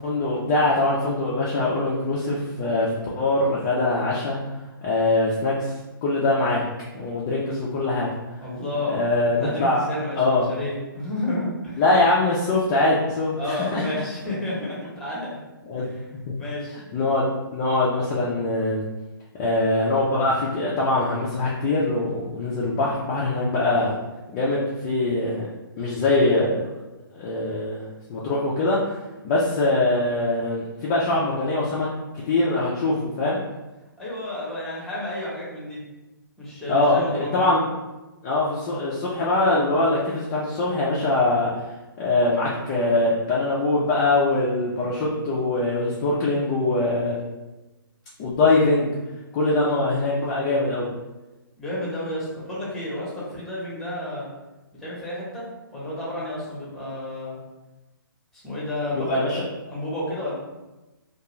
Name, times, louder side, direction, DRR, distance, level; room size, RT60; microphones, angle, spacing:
voice 1, 0.0-2.9 3.2-4.4 4.8-6.6 6.9-8.1 8.9-9.8 10.2-10.5 11.8-13.9 15.7-15.9 16.7-18.8 19.4-23.9 24.3-25.5 25.8-26.6 27.1-29.0 29.2-31.9 32.3-33.4 36.7-37.7 38.2-41.7 42.0-47.2 48.2-48.9 49.3-50.9 58.9-59.4, left 2 dB, 20° left, -6 dB, 0.3 m, -23 dB
voice 2, 8.4-9.0 9.4-11.9 13.4-15.4 15.8-15.9 16.4-16.8 34.0-35.8 36.4-37.5 51.6-54.3 54.8-57.4 58.3-59.1 59.7-60.3, left 1 dB, 5° left, -7 dB, 0.8 m, -31 dB
2.3 x 2.3 x 2.9 m, 1.1 s
hypercardioid pair, 145°, 12 cm